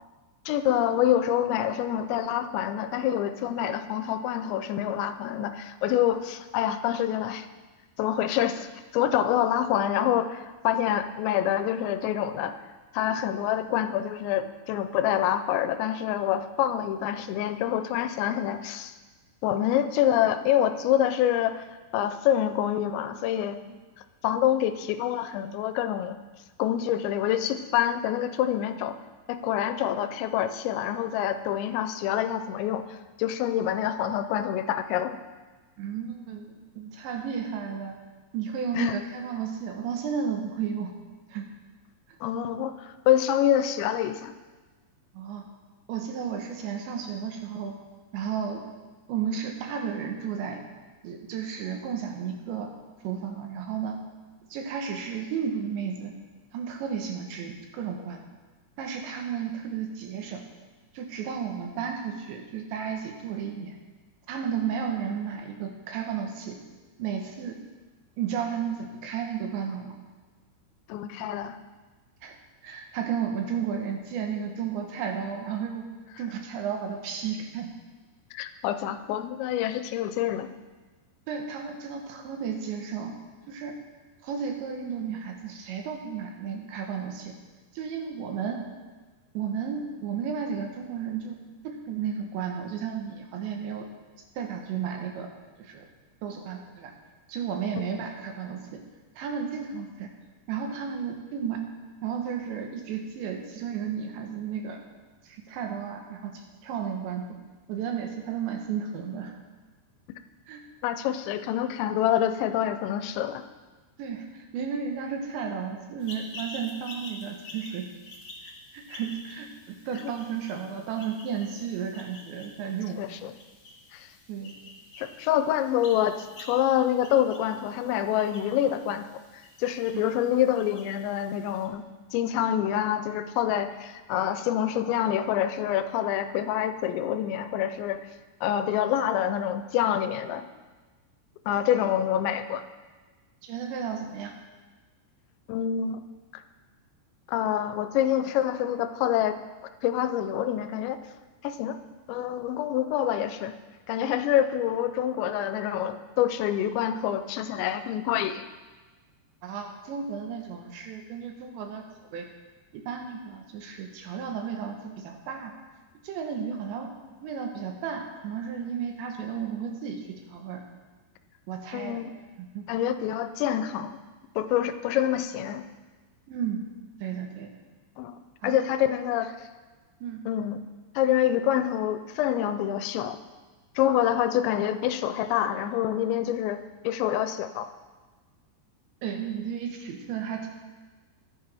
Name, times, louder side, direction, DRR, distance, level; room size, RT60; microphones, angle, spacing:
voice 1, 0.5-7.5 8.0-12.5 12.9-18.9 19.4-21.7 21.9-23.6 24.2-26.2 26.6-29.0 29.3-35.2 38.7-39.0 42.2-44.3 70.9-71.6 78.3-80.5 110.8-113.4 120.0-120.1 123.0-123.3 123.9-124.1 125.0-131.8 132.1-138.1 138.4-140.5 141.5-142.6 145.5-146.0 147.3-149.4 149.8-151.0 151.4-151.8 152.1-153.5 153.9-158.5 171.7-172.1 172.7-174.0 174.4-175.6 178.0-179.4 180.3-180.6 181.0-183.2 183.8-187.7, left 11 dB, 85° left, 10 dB, 2.9 m, -26 dB
voice 2, 35.8-38.0 38.3-40.9 41.3-41.5 45.1-45.4 45.9-47.7 48.1-48.6 49.1-50.6 51.0-52.7 53.0-54.0 54.5-56.1 56.5-58.2 58.8-60.4 61.0-63.8 64.3-66.6 67.0-67.6 68.2-70.0 72.2-72.4 72.6-75.9 76.2-77.7 81.3-83.2 83.5-83.8 84.2-87.3 87.7-88.6 89.4-91.4 91.7-93.9 94.4-95.3 95.6-95.9 96.2-96.9 97.3-98.8 99.2-100.1 100.5-101.7 102.0-104.8 105.2-107.3 107.7-109.3 110.5-110.6 114.0-117.9 118.4-123.0 124.3-124.5 129.9-130.1 143.4-144.3 159.4-161.8 162.1-162.3 162.7-165.5 166.0-166.9 167.2-170.6 171.5-172.0 172.4-172.7 176.3-176.7 177.0-177.5 178.4-178.6 180.0-180.2 189.0-190.5, right 7 dB, 85° right, 3 dB, 3.4 m, -33 dB
sound 1, 116.0-131.7, left 2 dB, 65° left, 1.1 m, -48 dB
14.5 x 11.0 x 3.4 m, 1.3 s
omnidirectional pair, 5.1 m